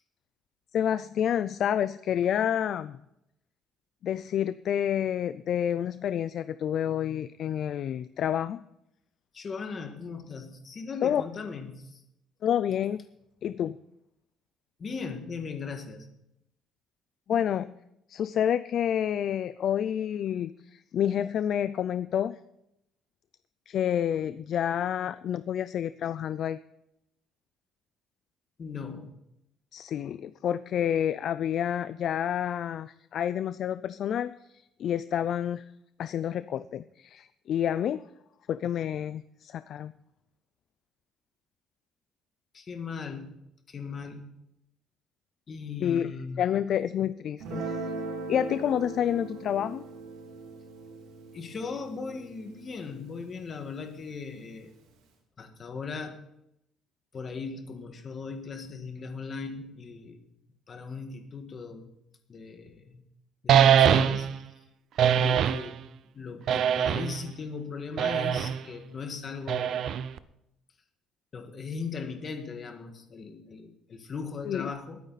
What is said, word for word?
Sebastián, sabes, quería decirte de una experiencia que tuve hoy en el trabajo. Joana, ¿cómo estás? Sí, dale, Todo, contame. todo bien. ¿Y tú? Bien, bien, bien, gracias. Bueno, sucede que hoy mi jefe me comentó que ya no podía seguir trabajando ahí. No. Sí, porque había, ya hay demasiado personal y estaban haciendo recorte. Y a mí fue que me sacaron. Qué mal, qué mal. Y Y, realmente es muy triste. ¿Y a ti cómo te está yendo en tu trabajo? y yo voy bien, voy bien. La verdad que eh, hasta ahora, por ahí, como yo doy clases de inglés online y para un instituto de, de profesores, lo que, lo que por ahí sí tengo problema es que no es algo, lo- es intermitente, digamos, el, el- el flujo de Sí, trabajo.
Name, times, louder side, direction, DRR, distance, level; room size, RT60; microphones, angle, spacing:
voice 1, 0.7-3.0 4.0-8.6 11.0-11.3 12.4-13.0 13.4-13.8 17.3-17.7 18.1-22.4 23.7-26.6 29.7-34.3 34.8-35.6 36.0-38.0 38.5-39.9 45.8-46.1 46.4-47.8 48.3-49.8 74.4-74.7, left 9 dB, 50° left, 14 dB, 0.4 m, -29 dB
voice 2, 9.3-12.0 14.8-16.1 28.6-29.2 42.5-43.4 43.7-44.3 45.5-46.5 51.3-54.7 55.4-56.2 57.1-60.2 60.7-61.9 62.3-63.0 63.4-64.4 65.2-65.8 66.1-69.9 71.3-75.0, left 5 dB, 30° left, 5 dB, 1.7 m, -38 dB
Guitar, 47.4-54.0, right 3 dB, 90° right, 3.1 m, -40 dB
sound 1, 63.5-64.4 65.0-65.7 66.5-67.2 68.0-68.6 69.5-70.2, right 9 dB, 50° right, 0.6 m, -22 dB
20.5 x 9.3 x 4.1 m, 0.82 s
cardioid pair, 155°, 0 cm